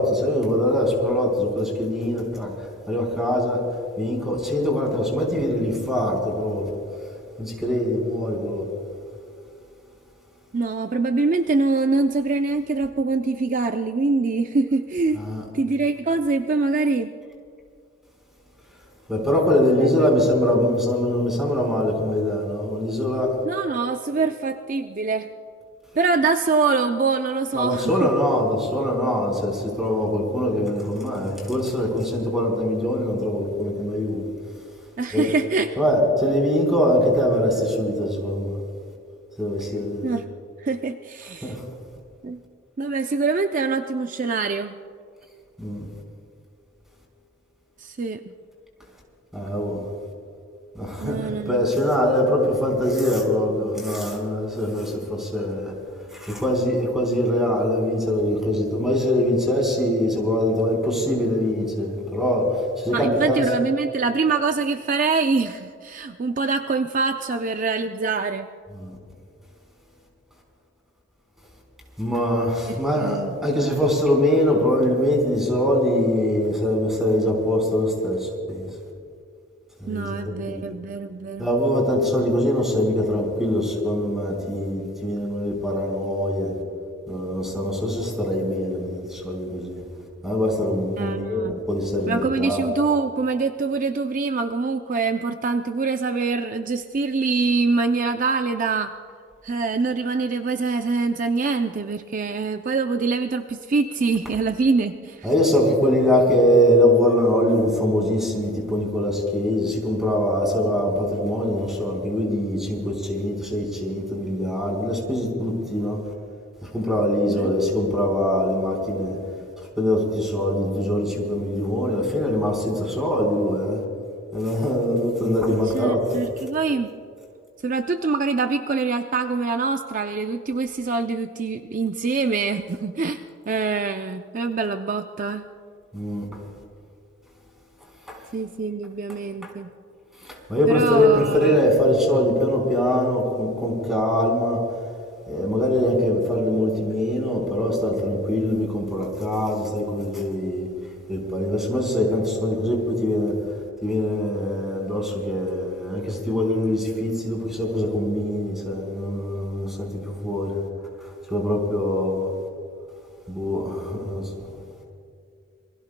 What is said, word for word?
Vado adesso per la notte su quella schedina, arrivo a casa, vinco, centoquaranta, se mai ti viene l'infarto proprio, non ci credi, muori proprio. No, probabilmente no- non saprei neanche troppo quantificarli, quindi Ah. ti direi cose e poi magari... Beh, però quelle dell'isola mi sembra, mi sembra- non mi sembra male come idea, no? L'isola, No, no, super fattibile. Però da solo, boh, non lo no, so. da sola no, da sola no, se si trova qualcuno che viene con me, forse con centoquaranta milioni non trovo qualcuno che mi aiuti. E, cioè, se ne vinco anche te verresti subito, secondo me, se dovessi No. vedere. Vabbè, sicuramente è un ottimo scenario. Sì. Eh, oh. No, no. Personale, è proprio fantasia proprio, no, no, se, se fosse è quasi, è quasi irreale vincere così, ma io se le vincessi se guarda, è impossibile vincere, però se Ma infatti capitasse, probabilmente la prima cosa che farei un po' d'acqua in faccia per realizzare. ma, ma anche se fossero meno probabilmente di soldi sarebbe, sarei già a posto lo stesso, penso. Sarei No, già- è vero, è vero, è vero. Lavoro tanti soldi così non sei mica tranquillo, secondo me ti, ti vengono le paranoie, non, non so non so se starai bene con tanti soldi così. A me basta un po' Eh, di, un po' di Però come dici serenità. tu, come hai detto pure tu prima, comunque è importante pure saper gestirli in maniera tale da eh, non rimanere poi se- senza niente, perché poi dopo ti levi troppi sfizi e alla fine... Ah, io so che quelli là che lavorano a Hollywood, famosissimi, tipo Nicolas Cage, si comprava, aveva un patrimonio, non so, anche lui di cinquecento, seicento miliardi, li ha spesi tutti, no? Si comprava le isole, si comprava le macchine, spendeva tutti i soldi, tutti i giorni cinque milioni, alla fine è rimasto senza soldi lui, eh? È dovuto andare in Certo, bancarotta. perché poi, soprattutto magari da piccole realtà come la nostra, avere tutti questi soldi tutti insieme eh, è una bella botta, eh. Mm. Sì, sì, indubbiamente. Ma io prefer- Però, preferirei fare i soldi piano piano, con, con calma, eh, magari anche farne molti meno, però stare tranquillo, mi compro la casa, stai con i tuoi i pari. Adesso se hai tanti soldi così poi ti viene, ti viene addosso che anche se ti vogliono gli sfizi, dopo chissà cosa combini, cioè, non, non senti più fuori. Cioè proprio, boh, non so.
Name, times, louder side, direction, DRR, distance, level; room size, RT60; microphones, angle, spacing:
voice 1, 0.0-2.5 2.9-3.6 4.0-6.7 7.4-8.7 15.1-15.4 19.1-23.4 27.5-34.2 35.1-35.3 35.8-38.6 39.4-40.1 41.4-41.6 45.6-45.9 49.3-49.8 50.7-55.7 56.1-63.4 68.7-68.9 72.0-78.7 79.8-80.2 80.5-80.6 81.4-86.5 87.1-89.8 90.2-92.7 105.2-116.0 116.6-119.2 119.8-123.8 124.3-126.2 135.9-136.4 138.1-138.2 139.4-139.5 140.2-144.6 145.3-150.7 151.1-153.4 153.8-160.6 161.3-162.3 163.3-164.6, left 1 dB, ahead, -1 dB, 4.3 m, -23 dB
voice 2, 10.5-15.2 15.5-17.1 19.8-19.9 23.5-25.3 26.0-28.1 35.0-35.7 40.0-40.2 40.6-41.5 42.2-42.4 42.8-44.8 47.8-48.2 51.0-51.6 62.9-68.5 72.7-73.3 79.9-81.5 91.0-91.6 92.1-98.9 99.4-105.3 117.3-117.5 125.7-126.9 127.6-133.2 133.5-135.4 138.3-139.7 140.7-141.6, right 4 dB, 40° right, 7 dB, 0.4 m, -24 dB
28.0 x 23.0 x 2.2 m, 2.3 s
head